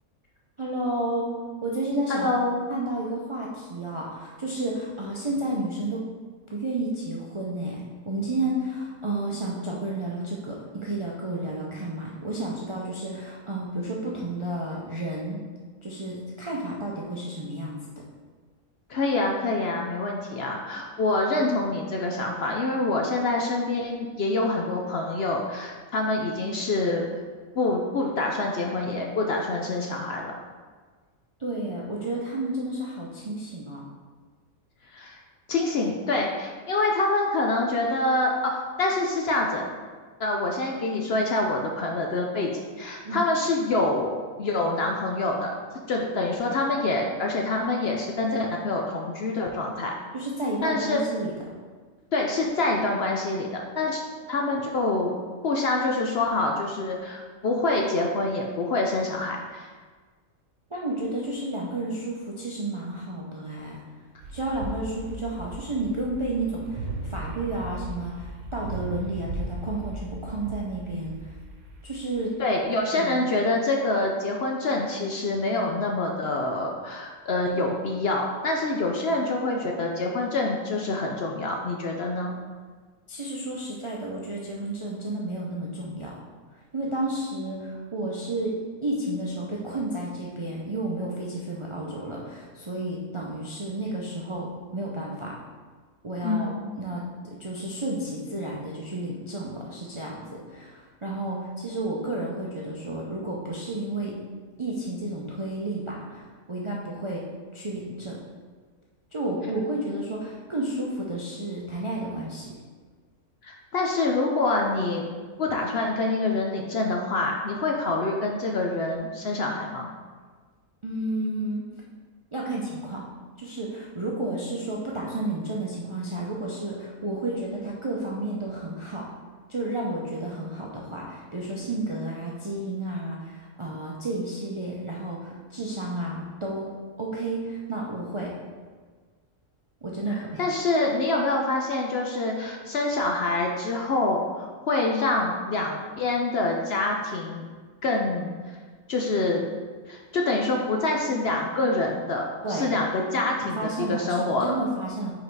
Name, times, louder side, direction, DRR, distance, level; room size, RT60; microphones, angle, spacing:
voice 1, 0.6-2.4 2.7-6.0 6.5-7.8 8.1-15.4 15.8-17.8 31.4-33.8 43.0-43.2 50.1-51.3 60.7-63.8 64.3-71.3 71.8-72.3 72.9-73.2 83.1-86.2 86.7-88.5 88.8-95.4 96.0-97.0 97.3-104.2 104.6-107.2 107.5-108.2 109.1-112.5 120.8-121.6 122.3-123.1 123.4-129.1 129.5-136.7 137.0-138.3 139.8-140.4 152.4-152.7 153.6-155.1, right 2 dB, 40° right, -4 dB, 0.4 m, -31 dB
voice 2, 2.1-2.7 18.9-27.0 27.6-30.3 34.9-35.2 35.5-39.7 40.2-42.5 42.8-44.1 44.4-45.5 45.9-49.9 50.6-51.0 52.1-54.0 54.3-55.1 55.4-59.7 72.4-82.3 96.2-96.6 113.4-115.1 115.4-119.9 140.4-147.5 147.8-148.3 148.9-149.4 149.9-153.6 153.9-154.5, left 2 dB, 60° left, 1 dB, 0.7 m, -26 dB
sound 1, 64.2-72.4, right 2 dB, 85° right, 1.2 m, -37 dB
5.1 x 4.0 x 4.6 m, 1.5 s
omnidirectional pair, 1.5 m